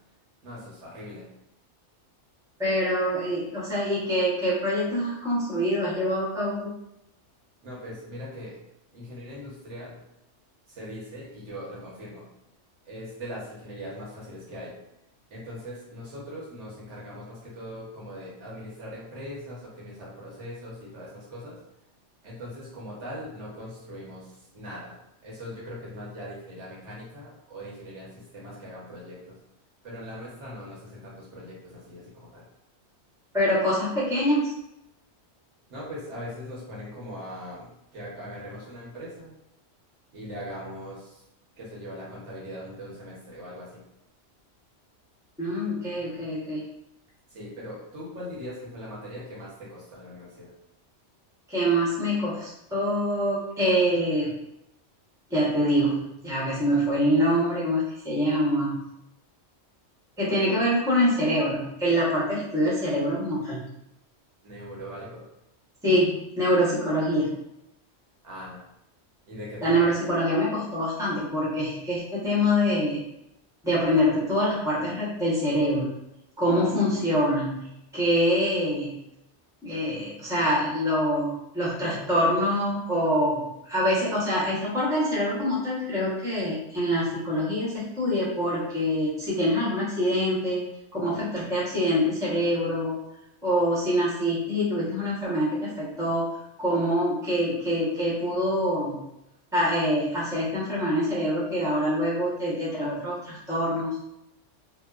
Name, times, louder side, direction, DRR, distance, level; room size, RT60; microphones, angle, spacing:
voice 1, 0.4-1.2 7.6-8.6 8.9-10.0 10.7-12.2 12.9-14.7 15.3-21.5 22.2-24.3 24.5-25.0 25.2-29.4 29.8-32.4 35.7-39.3 40.1-41.2 41.6-43.8 47.3-50.5 64.4-65.2 68.2-68.6 69.3-69.8, equal, 80° right, -5 dB, 1.2 m, -40 dB
voice 2, 2.6-6.8 33.3-34.5 45.4-46.6 51.5-54.4 55.3-58.8 60.2-63.6 65.8-67.3 69.6-73.0 73.6-75.9 76.4-77.7 77.9-79.0 79.6-90.6 90.9-93.0 93.4-96.2 96.6-99.0 99.5-104.0, equal, 5° right, -7 dB, 0.7 m, -25 dB
2.9 x 2.0 x 2.3 m, 0.85 s
omnidirectional pair, 1.2 m